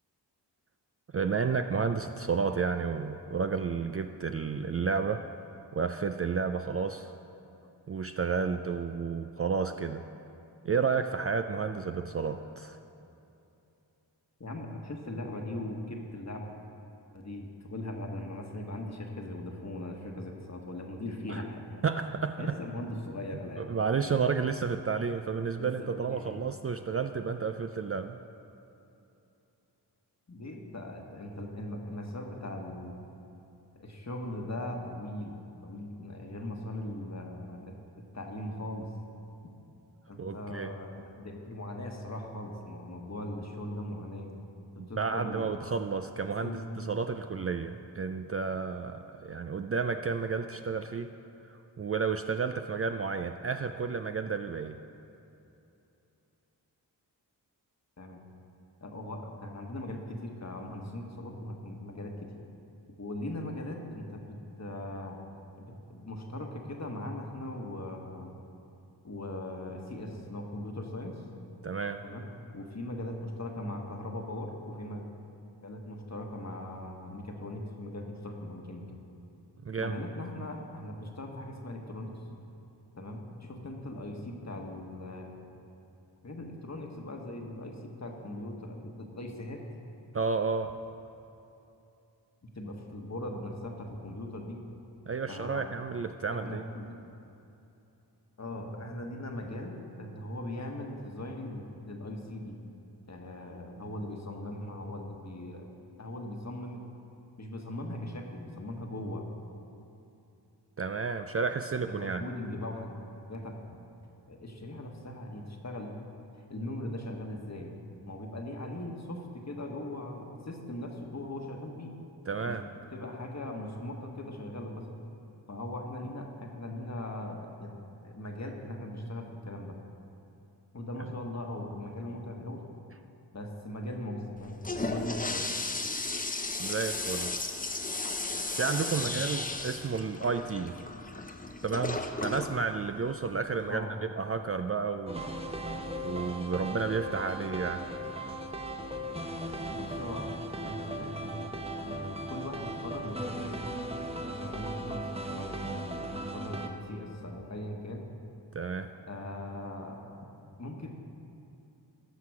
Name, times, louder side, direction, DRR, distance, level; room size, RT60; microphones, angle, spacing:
voice 1, 1.1-5.2 5.7-7.1 7.9-10.0 10.6-12.8 21.3-21.4 21.8-22.6 23.6-28.2 40.2-40.7 44.8-51.1 51.5-54.8 71.6-72.0 79.7-80.0 90.1-90.7 95.1-96.6 110.8-112.3 122.3-122.6 136.6-137.3 138.5-140.8 141.6-145.3 146.0-147.9 158.5-158.9, right 5 dB, 35° right, 7 dB, 0.4 m, -31 dB
voice 2, 14.4-16.5 17.1-21.8 22.4-23.7 24.0-24.5 25.6-26.4 30.3-32.9 33.7-38.9 40.1-44.3 44.9-45.5 46.4-46.6 47.4-47.5 58.0-58.2 58.8-62.4 63.0-65.2 65.6-68.3 69.0-71.1 72.0-72.2 72.5-75.1 75.6-78.9 79.8-82.1 83.0-85.3 86.2-89.6 92.5-94.6 95.3-95.7 96.3-97.0 98.4-102.5 103.1-105.7 106.0-106.8 107.4-109.2 111.8-112.9 113.3-113.8 114.3-115.9 116.5-117.7 118.1-121.9 122.4-122.6 122.9-124.9 125.5-129.8 130.7-132.6 133.3-135.5 138.9-139.2 143.7-143.9 149.7-150.3 150.6-153.6 154.2-158.0 159.1-160.0 160.6-160.9, left 1 dB, 40° left, 2 dB, 1.3 m, -39 dB
Toilet flush, 134.4-143.8, left 2 dB, 20° left, 0.7 m, -35 dB
sound 1, 145.1-156.7, right 1 dB, 15° right, 0.9 m, -37 dB
14.0 x 5.8 x 4.8 m, 2.8 s
cardioid pair, 40°, 43 cm